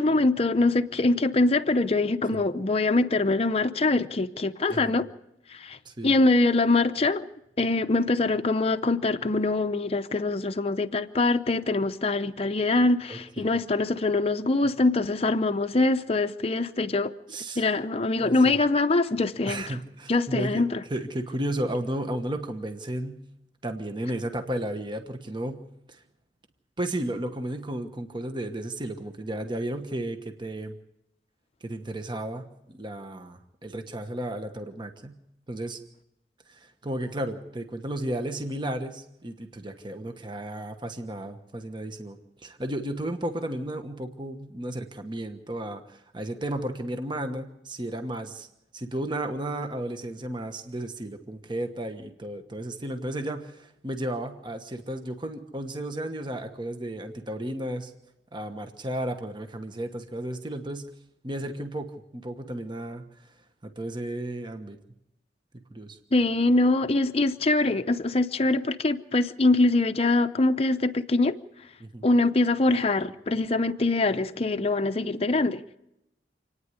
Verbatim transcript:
un momento, no sé qué- en qué pensé, pero yo dije Sí, como voy a meterme en la marcha a ver qué, qué pasa, ¿no? Y sí, en medio de la marcha eh, me empezaron como a contar como no, mira, es que nosotros somos de tal parte, tenemos tal y tal ideal, ok. y no, esto a nosotros no nos gusta, entonces armamos esto, esto y esto, y yo, mira, amigo, no me Sí. digas nada más, yo estoy adentro, yo estoy Mira, qué, adentro. qué- qué curioso, a uno, a uno lo convencen también en esa etapa de la vida, porque uno, pues sí, lo, lo convencen con, con cosas de, de ese estilo, como que ya, ya vieron que, que te, que te interesaba la, el rechazo a la, a la tauromaquia. Entonces, como que claro, te cuentan los ideales similares y, y tú ya queda, uno queda fascinado, fascinadísimo. Ah, Yo, yo tuve un poco también una- un poco un acercamiento a, a ese tema porque mi hermana sí era más, sí tuvo una, una adolescencia más de ese estilo, punqueta y todo, todo ese estilo. Entonces ella me llevaba a ciertas, yo con once doce años, a, a cosas de antitaurinas, a marchar, a ponerme camisetas y cosas de ese estilo. Entonces me acerqué un poco, un poco también a, a todo ese ámbito. Qué curioso. Sí, no, y es, y es chévere, es- o sea, es chévere porque pues inclusive ya como que desde pequeño Ujú. uno empieza a forjar precisamente ideales que lo van a seguir de grande.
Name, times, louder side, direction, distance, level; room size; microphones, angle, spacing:
voice 1, 0.0-5.1 5.5-5.8 6.0-7.3 7.6-17.1 17.6-19.8 20.1-20.8 66.1-71.4 72.0-75.8, left 2 dB, 35° left, 0.7 m, -23 dB
voice 2, 4.7-5.0 5.8-6.1 13.1-13.6 17.3-17.6 18.2-18.6 19.5-20.6 20.9-23.2 23.6-25.6 25.9-26.0 26.8-30.8 31.6-35.2 35.5-35.8 36.5-48.5 48.7-57.9 58.3-60.9 61.2-63.0 63.6-64.8 65.7-66.0 71.8-72.1, right 1 dB, 25° right, 1.2 m, -33 dB
28.0 x 9.7 x 9.6 m
head